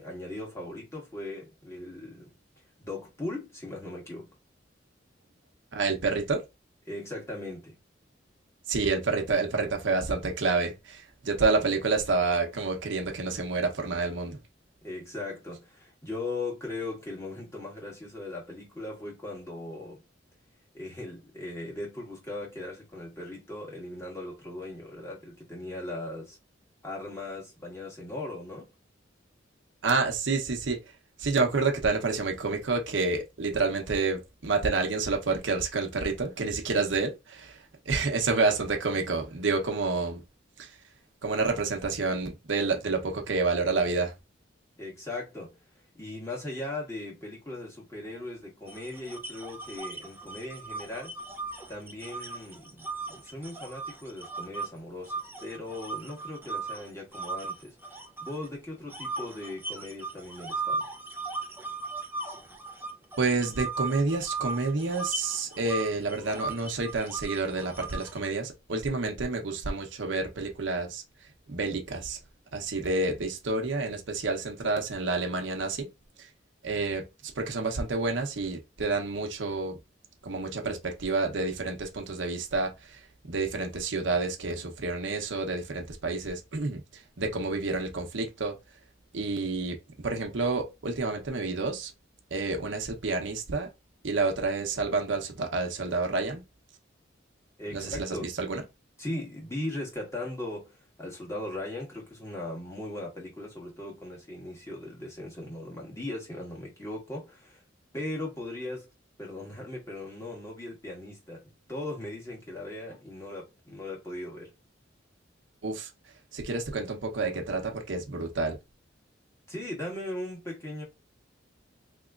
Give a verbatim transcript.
añadido favorito fue el Dogpool, si más no me equivoco. Ah, ¿el perrito? Exactamente. Sí, el perrito, el perrito fue bastante clave. Yo toda la película estaba como queriendo que no se muera por nada del mundo. Exacto. Yo creo que el momento más gracioso de la película fue cuando el, eh, Deadpool buscaba quedarse con el perrito eliminando al otro dueño, ¿verdad? El que tenía las armas bañadas en oro, ¿no? Ah, sí, sí, sí. Sí, yo me acuerdo que también me pareció muy cómico que literalmente maten a alguien solo por quedarse con el perrito, que ni siquiera es de él. Eso fue bastante cómico. Digo, como, como una representación de, la- de lo poco que valora la vida. Exacto. Y más allá de películas de superhéroes, de comedia, yo creo que en comedia en general también soy muy fanático de las comedias amorosas, pero no creo que las hagan ya como antes. ¿Vos de qué otro tipo de comedias también eres fan? Pues de comedias, comedias, eh, la verdad no, no soy tan seguidor de la parte de las comedias. Últimamente me gusta mucho ver películas bélicas, así de, de historia, en especial centradas en la Alemania nazi, eh, es porque son bastante buenas y te dan mucho, como mucha perspectiva de diferentes puntos de vista, de diferentes ciudades que sufrieron eso, de diferentes países, de cómo vivieron el conflicto. Y, por ejemplo, últimamente me vi dos. Eh, una es El pianista y la otra es Salvando al, Sota- al soldado Ryan. No sé si las has Exacto. visto alguna. Sí, vi Rescatando al Soldado Ryan, creo que es una muy buena película, sobre todo con ese inicio del descenso en Normandía, si más no me equivoco. Pero podrías perdonarme, pero no, no vi El pianista. Todos me dicen que la vea y no la, no la he podido ver. Uf, si quieres te cuento un poco de qué trata porque es brutal. Sí, dame un pequeño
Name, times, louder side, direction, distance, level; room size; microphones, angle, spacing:
voice 1, 0.0-2.3 2.8-4.3 6.9-7.8 14.8-20.0 20.7-26.4 26.8-28.7 44.8-45.6 45.9-51.2 51.7-55.1 55.4-60.8 97.6-98.2 99.0-107.6 107.9-108.9 109.2-114.5 119.5-120.8, left 2 dB, 15° left, 1.3 m, -38 dB
voice 2, 5.7-6.4 8.7-14.4 29.8-30.8 31.2-40.2 40.6-40.7 41.2-44.1 63.2-71.0 71.5-72.2 72.5-75.9 76.2-76.3 76.6-79.8 80.2-88.6 89.1-91.9 92.3-93.7 94.0-96.4 97.7-98.6 115.6-115.9 116.3-118.6, right 3 dB, 85° right, 0.8 m, -29 dB
sound 1, 48.7-54.7 55.1-58.5 58.9-68.3, right 3 dB, 10° right, 0.6 m, -37 dB
3.5 x 3.0 x 2.4 m
head